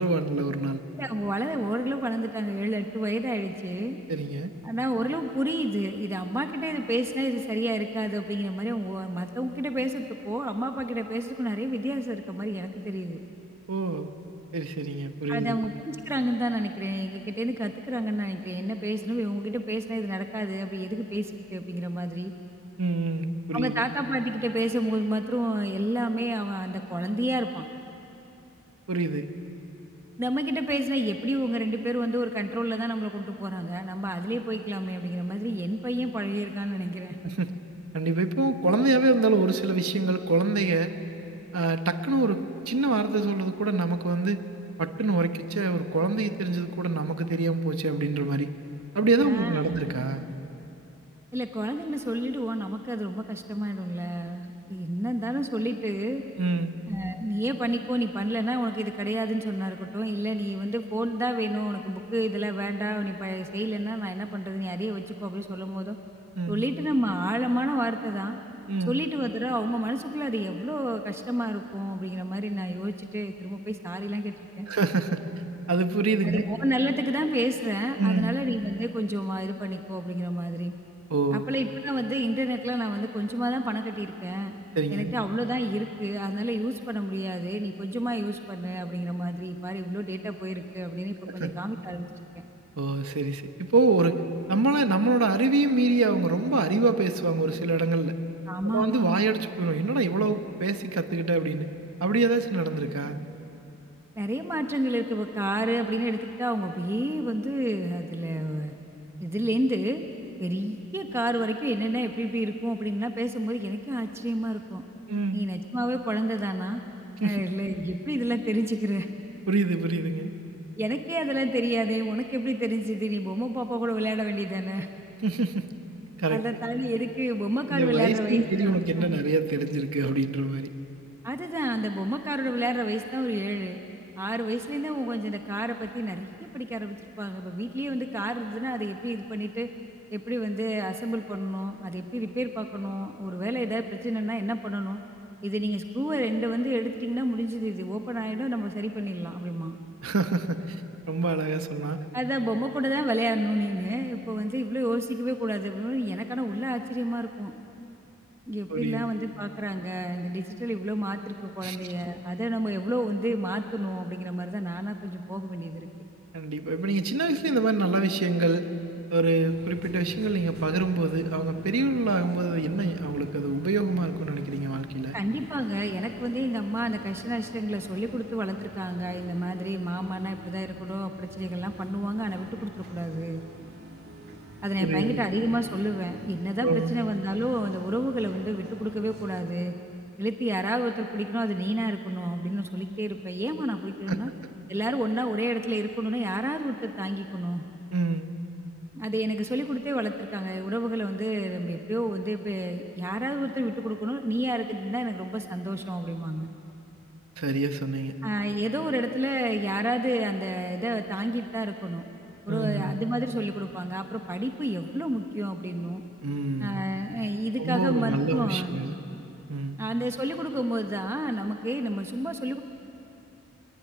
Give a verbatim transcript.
பரவால்ல ஒரு நாள். அவங்க வளர ஓரளவுக்கு வளர்ந்துட்டாங்க. ஏழு, எட்டு வயது ஆயிடுச்சு. சரிங்க. ஆனா ஓரளவு புரியுது. இது அம்மாகிட்ட இது பேசினா இது சரியா இருக்காது அப்படிங்கிற மாரி அவங்க மத்தவங்க கிட்ட பேசுறதுக்கும், அம்மா, அப்பா கிட்ட பேசுறதுக்கும் நெறைய வித்தியாசம் இருக்க மாரி எனக்கு தெரியுது. ஓ! சரி, சரிங்க. அத புரியுது. அவங்க புரிஞ்சுக்கிறாங்கன்னு தான் நெனைக்கிறேன். எங்க கிட்டேருந்து கத்துக்கிறாங்கன்னு நெனைக்கிறேன். என்ன பேசணும், இவங்ககிட்ட பேசினா இது நடக்காது. அப்படி எதுக்கு பேசிக்கிட்டு அப்படிங்கிற மாதிரி. ம், ம். அவங்க புரியுது. தாத்தா, பாட்டி கிட்ட பேசும்போது மாத்திரம் எல்லாமே அவன் அந்த குழந்தையா இருப்பான். புரியுது. நம்மகிட்ட பேசினா எப்படி இவங்க ரெண்டு பேரும் வந்து ஒரு கண்ட்ரோல்ல தான் நம்மள கூட்டு போறாங்க. நம்ம அதிலேயே போய்க்கலாமே அப்படிங்கிற மாதிரி என் பையன் பழகியிருக்கான்னு நெனைக்கிறேன். கண்டிப்பா. இப்போ குழந்தையாவே இருந்தாலும் ஒரு சில விஷயங்கள் குழந்தைக அ டக்குனு ஒரு சின்ன வார்த்தை சொல்றது கூட நமக்கு வந்து பட்டுன்னு உரைக்கிச்ச ஒரு குழந்தைக்கு தெரிஞ்சது கூட நமக்கு தெரியாம போச்சு அப்படின்ற மாரி. அப்படி எதுவும் உங்களுக்கு ஆ. நடந்திருக்கா? இல்ல குழந்தைங்கள சொல்லிடுவோம். நமக்கு அது ரொம்ப கஷ்டமாயிடும்ல. என்ன இருந்தாலும் சொல்லிட்டு, ம். அ நீயே பண்ணிக்கோ, நீ பண்ணலன்னா உனக்கு இது கிடையாதுன்னு சொன்னா இருக்கட்டும். இல்ல நீ வந்து ஃபோன் தான் வேணும், உனக்கு புக்கு இதெல்லாம் வேண்டாம், நீ ப செய்யலன்னா நான் என்ன பண்றது? நீ அதையே வச்சுக்கோ அப்படின்னு சொல்லும்போதும், ம். சொல்லிட்டு நம்ம ஆழமான வார்த்தை தான். ம். சொல்லிட்டு வந்துட்டா அவங்க மனசுக்குள்ள அது எவ்வளோ கஷ்டமா இருக்கும் அப்படிங்கிற மாரி நான் யோசிச்சுட்டு திரும்ப போய் சாரிலாம் கேட்டுருக்கேன். அது அது புரியுதுங்க. உன் நல்லதுக்கு தான் பேசுறேன். ம். அதனால நீ வந்து கொஞ்சம் இது பண்ணிக்கோ அப்படிங்கிற மாதிரி. ஓ! அப்பலாம் இப்பலாம் வந்து இன்டர்நெட்லாம் நான் வந்து கொஞ்சமா தான் பணம் கட்டியிருக்கேன். சரிங்க. எனக்கு அவ்வளோதான் இருக்கு. அதனால யூஸ் பண்ண முடியாது. நீ கொஞ்சமா யூஸ் பண்ணு அப்படிங்கிற மாதிரி. பாரு இவ்ளோ டேட்டா போயிருக்கு அப்படின்னு இப்ப கொஞ்சம் காமிக்க ஆரம்பிச்சிருக்கேன். ஓ! சரி, சரி. இப்போ ஒரு நம்மள நம்மளோட அறிவையும் மீறி அவங்க ரொம்ப அறிவா பேசுவாங்க ஒரு சில இடங்கள்ல. நம்ம வந்து ஆமாமா. வாயடைச்சு போயிரும். என்னடா இவ்வளோ பேசி கத்துக்கிட்ட அப்படின்னு. அப்படி ஏதாச்சும் நடந்திருக்கா? நெறைய மாற்றங்கள் இருக்கு. இப்ப காரு அப்படின்னு எடுத்துக்கிட்டா அவங்க அப்படியே வந்து அதில இதுலேருந்து பெரிய கார் வரைக்கும் என்னென்ன எப்படி எப்படி இருக்கும் அப்படின்லாம் பேசும்போது எனக்கே ஆச்சரியமா இருக்கும். நீ ம். நிஜமாவே குழந்தை தானா? அ இல்ல எப்படி இதெல்லாம் தெரிஞ்சுக்கிற? புரியுது, புரியுதுங்க. எனக்கே அதெல்லாம் தெரியாதே! உனக்கு எப்படி தெரிஞ்சுது? நீ பொம்மை பாப்பா கூட விளையாட வேண்டியது தானே! அத கரெக்ட். தாண்டி எதுக்கு பொம்மை இந்த கார் விளையாடுற வயசையும் வயசு மீறி தான் உனக்கு என்ன நெறைய தெரிஞ்சிருக்கு அப்படின்ற மாரி. அதுதான் அந்த பொம்மை காரோட விளையாடுற வயசு தான் ஒரு ஏழு, ஆறு வயசுலேருந்தே அவங்க கொஞ்சம் இந்த கார பத்தி நெறைய படிக்க ஆரம்பிச்சிருப்பாங்க. இப்ப வீட்லயே வந்து கார் இருந்ததுன்னா, அத எப்படி இது பண்ணிட்டு, எப்படி வந்து அசெம்பிள் பண்ணணும்? அத எப்படி ரிப்பேர் பார்க்கணும்? ஒரு வேளை ஏதாவது பிரச்சனைன்னா என்ன பண்ணணும்? இது நீங்க ஸ்க்ரூவ ரெண்டு வந்து எடுத்துட்டீங்கன்னா முடிஞ்சுது. இது ஓப்பன் ஆயிடும். நம்ம சரி பண்ணிடலாம் அப்படிம்பான். ரொம்ப அழகா சொன்னா. அதான் பொம்மை கூட தான் விளையாடணும் நீனு. இப்போ வந்து இவ்ளோ யோசிக்கவே கூடாது அப்படின்னு எனக்கு ஆனா உள்ள ஆச்சரியமா இருக்கும். புரியுது. எப்படிலாம் வந்து பார்க்குறாங்க. இந்த டிஜிட்டல் இவ்ளோ மாத்திருக்கு குழந்தைய. அத நம்ம எவ்ளோ வந்து மாத்தணும் அப்படிங்கிற மாரி தான் நானா கொஞ்சம் போக வேண்டியது இருக்கு. கண்டிப்பா. இப்ப நீங்க சின்ன வயசுல இந்த மாரி நல்ல விஷயங்கள், ஒரு குறிப்பிட்ட விஷயங்கள் நீங்க பகிரும்போது, அவங்க பெரியவர்கள் ஆகும்போது என்ன அவங்களுக்கு அது உபயோகமா இருக்கும்னு நெனைக்கிறீங்க வாழ்க்கையில? கண்டிப்பாங்க. எனக்கு வந்து எங்க அம்மா அந்த கஷ்ட நஷ்டங்கள சொல்லிக் குடுத்து வளர்த்துருக்காங்க. இந்த மாதிரி மாமான்னா இப்படிதான் இருக்கணும். பிரச்சனைகள்லாம் பண்ணுவாங்க. ஆனா விட்டு குடுத்துறக்கூடாது. அத நான் என் புரியுது. பையன்கிட்ட அதிகமா சொல்லுவேன். என்னதான் ஓ! பிரச்சனை வந்தாலும் அந்த உறவுகள வந்து விட்டு குடுக்கவே கூடாது. இழுத்து யாராவது ஒருத்தர் பிடிக்கணும். அது நீனா இருக்கணும் அப்படின்னு நான் சொல்லிக்கிட்டே இருப்பேன். ஏம்மா நான் பிடிக்கணும்னா, எல்லாரும் ஒண்ணா ஒரே இடத்துல இருக்கணும்னா யாராவது ஒருத்தர் தாங்கிக்கணும். ம். அது எனக்கு சொல்லிக் குடுத்தே வளர்த்துருக்காங்க. உறவுகள வந்து நம்ம எப்படியோ வந்து இப்ப யாராவது ஒருத்தர் விட்டு குடுக்கணும். நீயா இருக்கிறது எனக்கு ரொம்ப சந்தோஷம் அப்படிம்பாங்க. சரியா சொன்னீங்க. ஆ ஏதோ ஒரு இடத்துல யாராவது அந்த இத தாங்கிட்டு தான் இருக்கணும். ஒரு ம். அது மாதிரி சொல்லிக் குடுப்பாங்க. அப்புறம் படிப்பு எவ்ளோ முக்கியம் அப்படின்னும். ம். ஆ ரொம்ப இதுக்காக ஒரு நல்ல மட்டும் விஷயம். ம். அந்த சொல்லிக் குடுக்கும்போது தான் நமக்கு நம்ம சும்மா சொல்லிக்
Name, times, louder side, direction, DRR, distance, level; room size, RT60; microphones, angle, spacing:
voice 1, 0.0-0.8 4.1-4.5 13.7-14.1 14.5-15.6 22.8-23.8 28.9-29.3 37.2-37.5 37.9-40.9 41.5-44.4 44.8-48.5 48.9-50.2 56.4-56.7 66.4-66.6 68.7-69.0 74.7-75.2 75.7-76.4 78.0-78.4 81.1-81.4 84.8-85.1 91.3-91.5 92.8-94.2 94.5-98.2 98.6-101.7 102.0-103.2 115.1-115.4 117.2-117.4 119.5-120.3 125.2-125.7 126.2-126.4 127.7-130.7 150.0-150.8 151.1-152.0 158.7-159.1 161.6-161.8 166.3-168.7 169.1-175.2 184.8-185.2 186.6-187.0 194.1-194.5 197.9-198.3 207.4-208.1 212.5-213.0 216.2-216.8 217.6-219.0 219.5-219.8, right 3 dB, 75° right, 9 dB, 1.1 m, -26 dB
voice 2, 0.9-4.0 4.6-13.2 15.3-22.3 23.5-27.7 30.2-37.2 49.2-49.7 51.3-56.2 56.9-66.0 66.5-68.4 68.9-74.7 76.2-80.7 81.3-84.5 84.9-92.1 92.3-92.4 98.5-99.1 104.2-108.7 109.2-110.0 110.4-114.8 115.3-116.8 117.2-119.1 120.8-124.9 126.3-129.1 131.2-133.8 134.2-139.7 140.1-145.0 145.4-149.8 152.1-157.5 158.5-165.9 175.1-183.4 184.6-189.7 190.2-194.3 194.7-197.6 198.9-206.5 208.2-212.0 212.5-216.0 216.6-218.8 219.8-222.6, right 1 dB, 10° right, 5 dB, 1.0 m, -30 dB
sound 1, 169.5-189.4, right 1 dB, 45° right, 2.6 m, -47 dB
22.0 x 22.0 x 9.4 m, 2.9 s
head